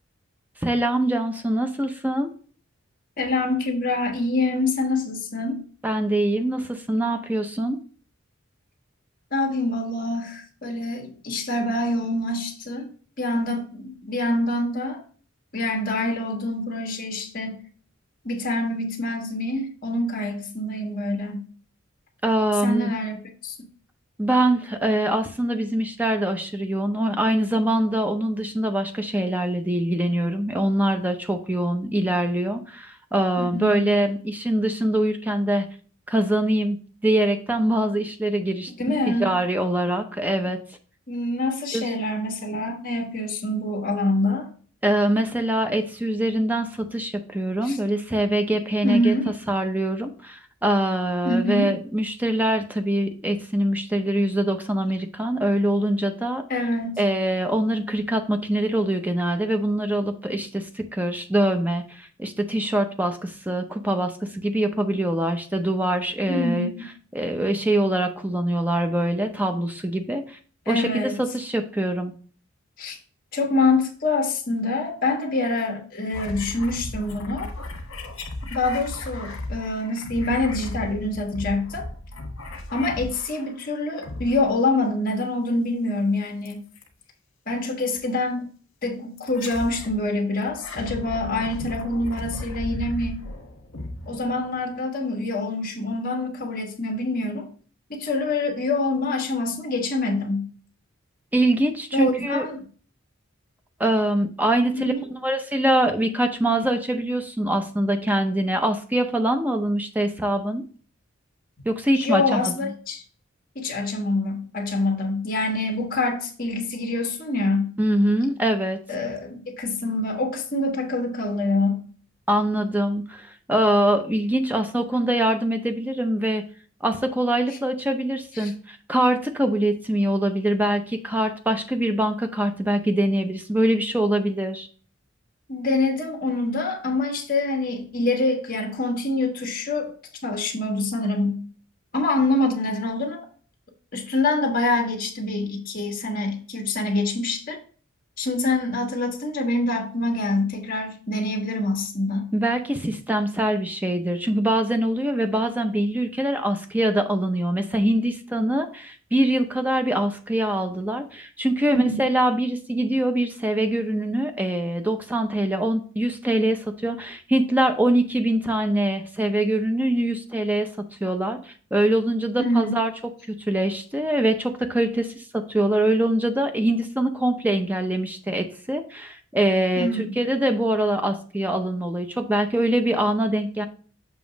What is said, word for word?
Selam Cansu, nasılsın? Selam Kübra, iyiyim. Sen nasılsın? Ben de iyiyim. Nasılsın? Ne yapıyorsun? Ne yapayım valla böyle işler bayağı yoğunlaştı. Bir anda bir yandan da yani dahil olduğum proje işte biter mi bitmez mi? Onun kaygısındayım böyle. Sen Am, neler yapıyorsun? ben e, aslında bizim işler de aşırı yoğun. O- Aynı zamanda onun dışında başka şeylerle de ilgileniyorum. E, Onlar da çok yoğun ilerliyor. Hı Aa, hı. Böyle işin dışında uyurken de kazanayım diyerekten bazı işlere Değil giriştim mi? ticari olarak. Evet. Nasıl şeyler mesela? Ne yapıyorsun bu alanda? Ee, mesela Etsy üzerinden satış yapıyorum. Böyle S V G, Hı P N G hı. tasarlıyorum. Ee, Hı hı. ve müşteriler tabii Etsy'nin müşterileri yüzde doksan Amerikan. Öyle olunca da Evet. e, onların krikat makineleri oluyor genelde ve bunları alıp işte sticker, dövme, işte tişört baskısı, kupa baskısı gibi yapabiliyorlar. İşte duvar Hı. e, e, şey olarak kullanıyorlar böyle tablosu gibi. O şekilde Evet. satış yapıyorum. Çok mantıklı aslında. Ben de bir ara e, düşünmüştüm bunu. Daha doğrusu e, nasıl diyeyim, ben de dijital ürün satacaktım. Ama Etsy'ye bir türlü üye olamadım. Neden olduğunu bilmiyorum yani. Ben çok eskiden de kurcalamıştım böyle biraz. Acaba aynı telefon numarasıyla yine mi, o zamanlarda da mı üye olmuşum, ondan mı kabul etmiyor bilmiyorum. Bir türlü böyle üye olma aşamasını geçemedim. İlginç Ve o çünkü yüzden Em, aynı hı telefon hı. numarasıyla birkaç mağaza açabiliyorsun aslında kendine. Askıya falan mı alınmıştı hesabın? Yoksa hiç mi Yo, aslında açamadın? hiç hiç açamam, açamadım. Yani bu kart bilgisi giriyorsun ya. Hı hı, evet. e, bir kısımda. O kısımda takılı kalıyor. Anladım. Ee, ilginç. Aslında o konuda yardım edebilirim ve aslında kolaylıkla açabilirsin. Kartı kabul etmiyor olabilir. Belki kart başka bir banka kartı belki deneyebilirsin. Böyle bir şey olabilir. Denedim onu da ama işte hani ileri yani continue tuşu çalışmıyordu sanırım. Ama anlamadım neden olduğunu. Üstünden de bayağı geçti, bir iki sene, iki üç sene geçmişti. Şimdi sen hatırlatınca benim de aklıma geldi. Tekrar deneyebilirim aslında. Belki sistemsel bir şeydir. Çünkü bazen oluyor ve bazen belli ülkeler askıya da alınıyor. Mesela Hindistan'ı bir yıl kadar bir askıya aldılar. Çünkü Hı mesela birisi gidiyor bir S V G ürününü e, doksan T L, on, yüz T L'ye satıyor. Hintliler on iki bin tane S V G ürünü yüz T L'ye satıyorlar. Öyle olunca da hı. pazar çok kötüleşti ve çok da kalitesiz satıyorlar. Öyle olunca da Hindistan'ı komple engellemişti Etsy. Hı. Ee, Türkiye'de de bu aralar askıya alınma olayı çok. Belki öyle bir ana denk gel.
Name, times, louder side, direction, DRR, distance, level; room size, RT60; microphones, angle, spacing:
voice 1, 0.6-2.3 5.8-7.8 22.2-22.9 24.2-35.7 36.1-36.8 37.0-38.7 39.1-40.6 41.7-41.8 44.8-49.1 49.5-56.4 57.0-66.7 67.1-70.4 70.7-70.9 71.2-72.1 101.3-102.5 103.8-110.6 111.7-112.7 117.8-118.8 122.3-126.4 126.8-134.7 152.3-170.7 171.0-172.9 173.5-183.6, right 1 dB, 10° right, 6 dB, 0.6 m, -23 dB
voice 2, 3.2-5.6 9.3-12.9 13.2-15.0 15.5-17.6 18.2-21.4 22.6-23.5 33.4-33.9 38.7-39.3 41.1-44.5 47.6-47.8 48.8-49.3 51.2-51.7 56.5-57.0 66.3-66.7 70.6-71.2 72.8-73.0 73.3-77.5 78.5-81.8 82.7-86.6 87.5-88.5 88.8-93.2 94.1-97.5 97.9-100.5 101.9-102.6 104.7-105.0 112.0-113.0 113.5-117.7 118.9-121.8 128.4-128.5 135.5-139.9 140.2-141.4 141.9-143.2 143.9-147.6 148.2-152.3 161.7-162.0 172.4-172.7 179.8-180.1, left 2 dB, 45° left, 1 dB, 1.4 m, -25 dB
Alien Robot Cries, 76.1-83.6 84.0-84.8 86.5-86.9 87.9-88.0 89.2-90.0 90.4-94.8, left 2 dB, 80° left, 1.1 m, -36 dB
7.1 x 2.9 x 5.1 m, 0.42 s
head